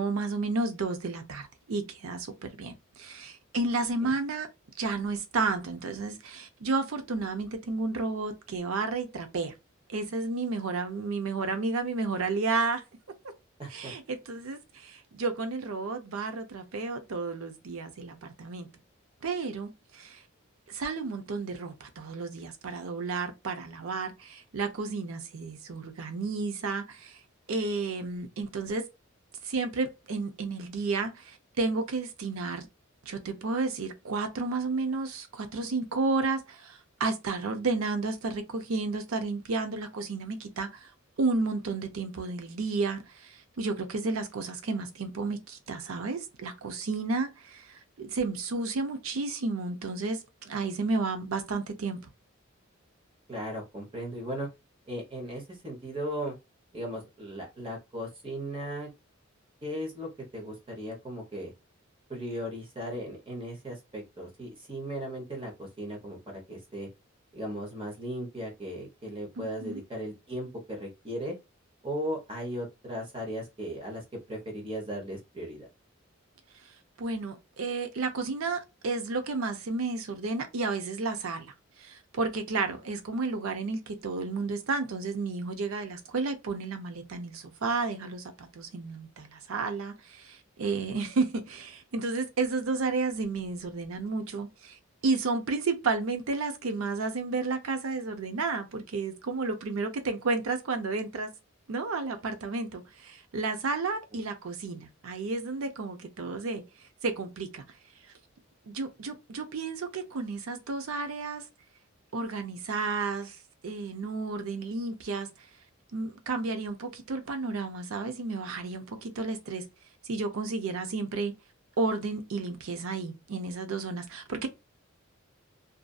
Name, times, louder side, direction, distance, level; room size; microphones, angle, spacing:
voice 1, 0.0-4.5 4.8-9.5 9.9-12.8 13.7-18.7 19.2-20.2 20.7-27.2 27.5-28.8 29.4-32.7 33.1-40.9 41.2-52.0 69.4-69.8 77.0-81.5 81.8-94.8 95.0-101.3 101.7-106.6 107.0-107.6 108.7-111.4 112.1-113.4 113.6-115.3 115.9-119.6 120.1-121.3 121.8-124.5, right 3 dB, 75° right, 0.6 m, -32 dB
voice 2, 13.6-13.9 53.3-54.5 54.9-56.3 56.7-58.9 59.6-61.5 62.1-66.2 66.5-66.9 67.3-71.3 71.8-75.7, equal, 25° right, 0.9 m, -37 dB
2.6 x 2.5 x 2.3 m
head